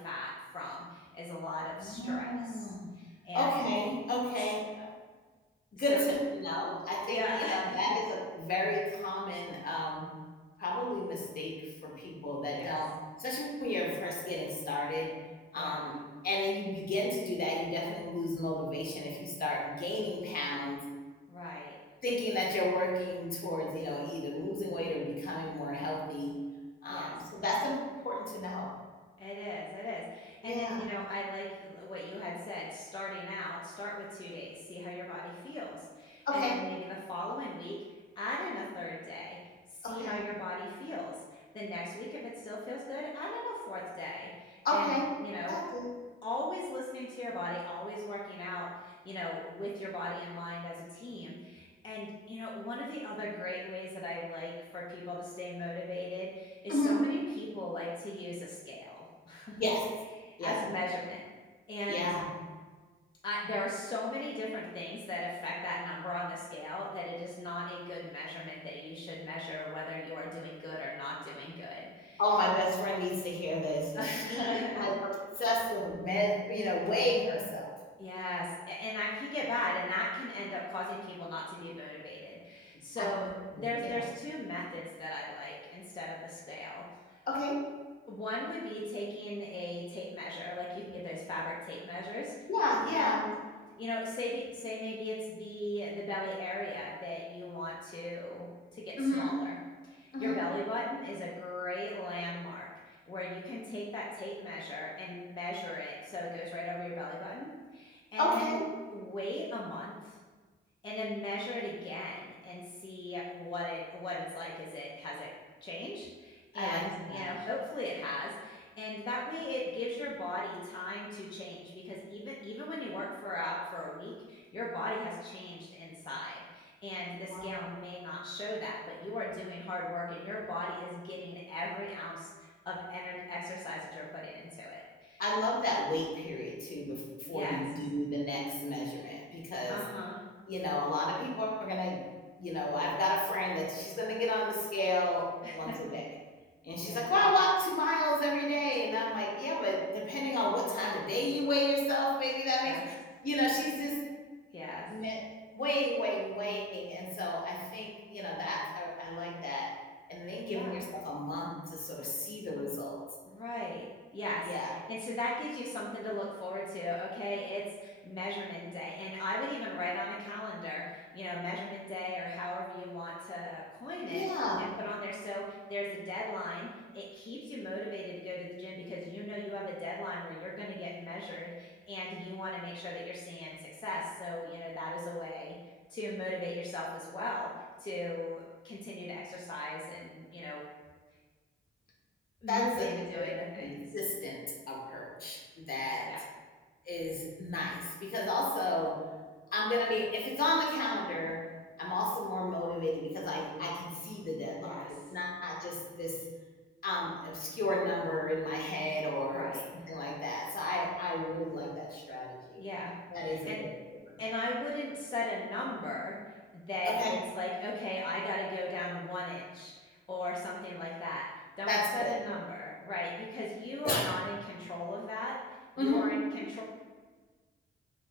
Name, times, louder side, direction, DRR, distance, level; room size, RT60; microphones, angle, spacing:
voice 1, 0.0-2.7 2.9-3.5 5.9-6.0 7.1-8.0 12.5-12.8 15.6-16.0 21.3-21.8 26.9-27.1 29.2-39.5 39.9-45.0 45.2-45.6 46.2-59.6 60.2-61.2 61.7-62.1 63.2-72.2 73.9-74.9 78.0-87.2 88.1-92.5 92.8-93.3 93.8-99.6 99.8-108.6 108.9-110.2 110.8-115.3 115.6-135.2 137.3-137.6 139.7-140.2 145.4-145.8 146.8-147.2 152.7-152.8 154.5-154.9 160.5-160.8 163.3-163.9 164.1-185.5 185.9-190.6 192.4-193.9 196.1-196.2 204.6-204.9 209.3-209.7 212.6-212.9 213.2-213.6 214.2-221.3 221.6-226.6, left 2 dB, 25° left, -4 dB, 0.4 m, -38 dB
voice 2, 1.8-2.9 3.3-4.9 5.7-10.0 10.6-11.5 11.8-12.9 13.2-15.1 15.5-15.9 16.2-20.8 22.0-26.3 26.8-27.7 28.0-28.7 30.4-30.8 36.3-36.5 39.8-40.2 44.6-45.0 45.5-45.9 56.7-57.0 59.6-59.8 60.4-60.6 61.9-62.2 72.2-74.9 75.4-77.7 83.0-83.1 83.5-83.9 87.3-87.6 92.5-93.2 99.0-99.3 100.1-100.4 108.2-108.7 116.5-117.2 127.3-127.4 135.2-137.0 137.3-139.8 140.5-142.0 142.4-145.2 145.5-146.0 146.6-152.9 153.2-153.9 154.9-155.2 155.5-159.7 160.1-163.0 164.4-164.7 174.1-174.7 192.5-192.9 193.2-193.3 193.6-194.4 194.7-196.0 196.9-198.9 199.5-201.4 201.8-206.1 206.8-209.4 209.9-212.6 213.1-213.7 216.8-217.1 221.7-222.1 223.8-224.1 225.8-226.1 226.4-226.5, left 1 dB, 50° left, -2 dB, 0.7 m, -32 dB
2.5 x 2.4 x 3.6 m, 1.3 s
wide cardioid pair, 130°, 19 cm